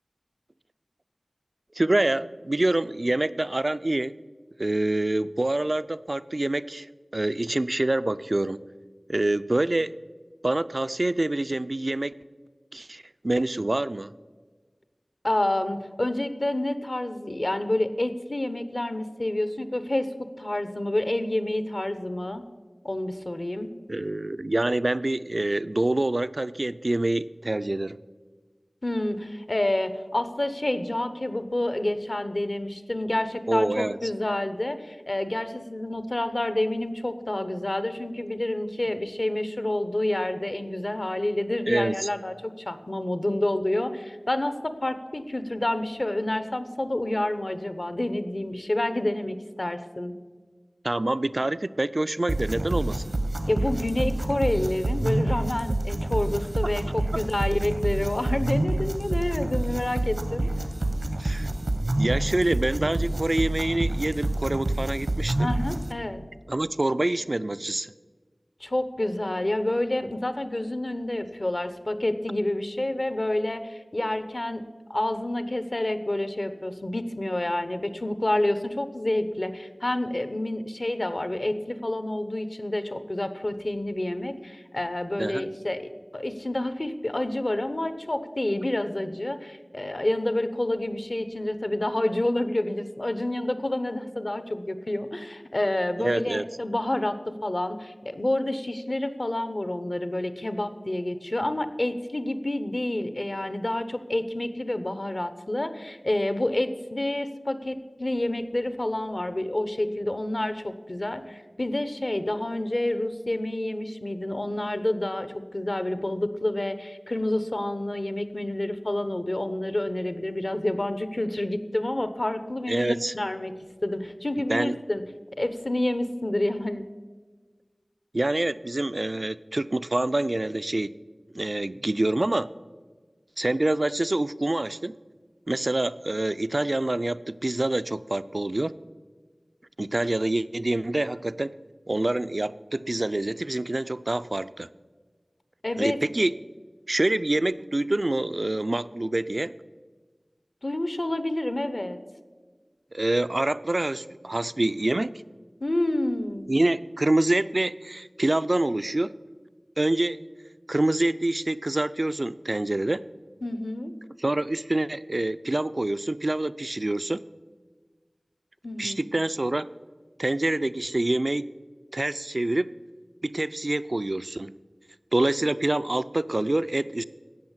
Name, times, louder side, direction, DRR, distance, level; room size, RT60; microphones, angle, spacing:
voice 1, 1.8-4.2 4.6-6.9 7.1-8.7 9.1-9.9 10.4-12.1 12.7-14.1 23.9-28.0 33.5-34.0 41.7-42.1 50.8-53.0 61.2-61.5 62.0-65.5 66.5-67.9 85.2-85.5 96.0-96.4 122.7-123.1 124.5-124.8 128.1-131.0 131.3-132.5 133.4-134.9 135.5-138.7 139.8-141.5 141.9-144.7 145.8-146.3 146.9-149.5 152.9-155.1 156.5-159.2 159.8-160.2 160.7-163.0 164.2-167.2 168.8-169.7 170.2-171.5 171.9-172.7 173.2-174.5 175.1-177.0, right 2 dB, 60° right, 14 dB, 0.4 m, -26 dB
voice 2, 15.2-22.4 22.8-23.7 28.8-50.1 53.5-60.5 65.4-66.2 68.6-74.6 74.9-97.1 97.4-123.5 123.8-125.0 125.4-126.9 145.6-146.0 150.6-152.0 155.6-156.5 163.4-163.9 168.6-169.0, left 1 dB, 60° left, 11 dB, 0.8 m, -28 dB
sound 1, 52.3-65.9, right 1 dB, 80° right, 1.0 m, -28 dB
16.5 x 6.5 x 7.3 m, 1.4 s
wide cardioid pair, 40°, 0 cm